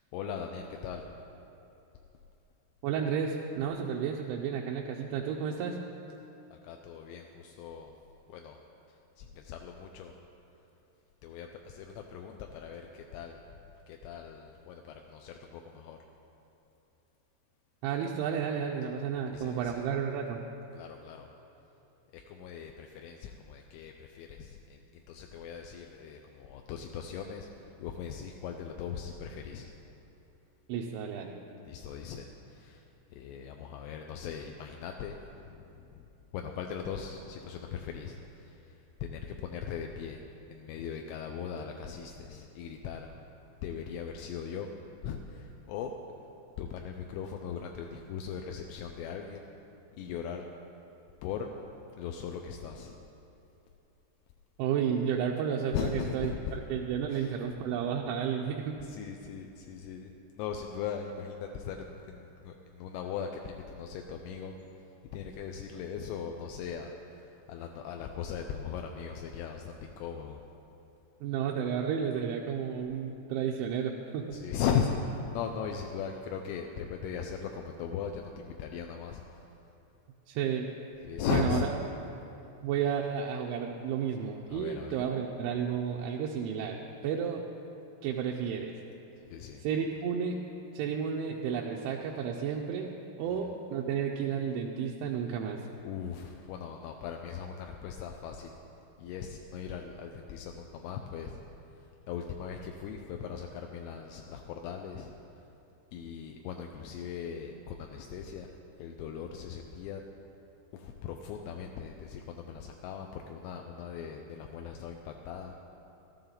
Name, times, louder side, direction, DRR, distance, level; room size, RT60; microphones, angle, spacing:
voice 1, 0.1-1.1 6.5-7.9 8.3-8.6 8.9-10.2 11.2-13.4 13.9-16.0 19.3-19.8 20.7-21.3 22.1-29.7 31.6-32.9 33.1-36.0 36.3-40.2 40.5-43.1 43.6-44.7 45.0-45.9 46.6-49.5 50.0-50.5 51.2-51.5 52.0-53.0 55.7-56.6 57.1-57.4 58.8-64.6 65.1-70.4 74.3-79.4 81.0-81.7 84.5-85.0 89.3-89.7 95.8-98.6 99.0-101.4 101.7-105.4 105.9-108.5 108.8-110.0 110.7-115.5, left 7 dB, 85° left, 2 dB, 3.1 m, -39 dB
voice 2, 2.8-5.8 17.8-20.4 30.7-31.3 54.6-58.8 71.2-74.3 80.3-80.7 81.3-81.8 82.6-87.5 88.0-88.7 89.6-90.4 90.7-92.9 93.2-95.6, right 7 dB, 80° right, -1 dB, 2.7 m, -32 dB
14.0 x 12.5 x 3.9 m, 2.9 s
omnidirectional pair, 5.8 m